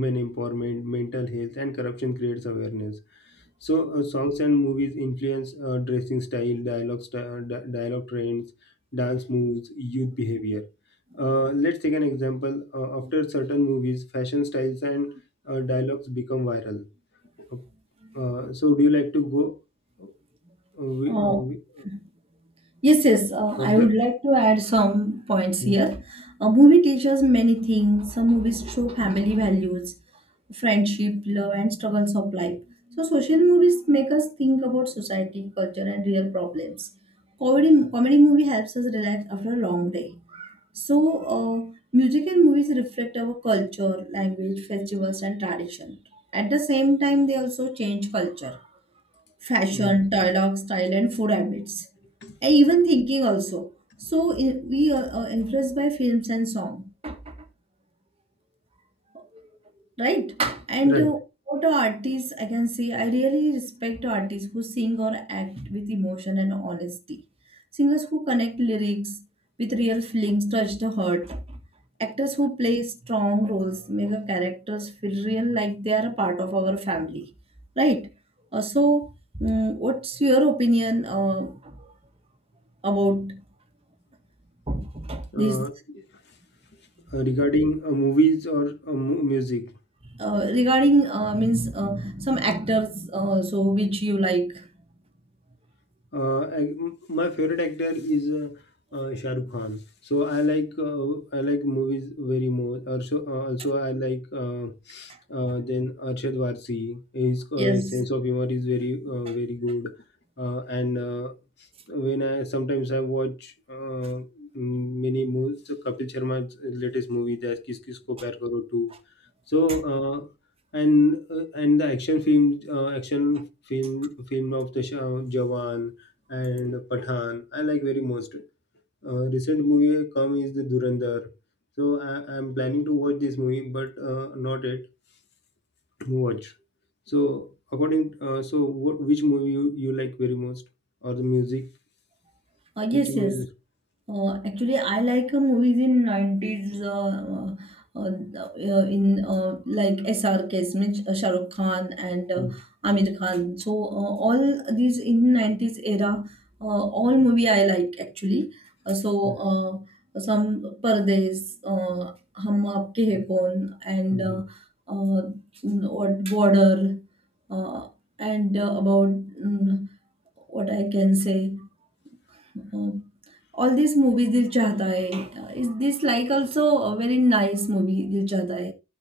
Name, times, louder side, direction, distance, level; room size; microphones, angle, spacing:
voice 1, 0.0-3.0 3.6-8.5 8.9-10.6 11.1-15.1 15.5-16.8 17.5-17.6 18.1-19.5 20.0-20.1 20.7-21.6 23.6-23.9 25.6-25.8 49.7-50.0 52.2-52.4 60.8-61.1 85.3-86.0 87.1-89.7 96.1-98.6 98.9-109.9 110.4-111.3 111.9-118.9 119.5-120.3 120.7-125.9 126.3-128.4 129.0-131.3 131.8-134.8 136.0-136.5 137.1-140.6 141.0-141.7 142.9-143.5 152.4-152.5 159.2-159.4 164.1-164.4, left 1 dB, 50° left, 2.3 m, -26 dB
voice 2, 21.1-21.4 21.8-22.0 22.8-29.9 30.5-32.6 32.9-36.9 37.4-40.5 40.7-46.0 46.3-48.6 49.4-51.8 52.4-53.7 54.0-57.3 59.3-59.4 60.0-61.2 61.5-67.2 67.8-69.2 69.6-71.4 72.0-77.3 77.8-78.1 78.5-79.1 79.4-81.9 82.8-83.4 84.7-85.6 90.2-94.7 107.6-108.0 142.8-143.4 144.1-156.4 156.6-158.5 158.9-159.9 160.1-164.6 164.9-167.1 167.5-167.9 168.2-169.9 170.5-171.7 172.5-173.0 173.5-178.7, right 1 dB, 30° right, 1.5 m, -23 dB
14.0 x 4.9 x 4.4 m
head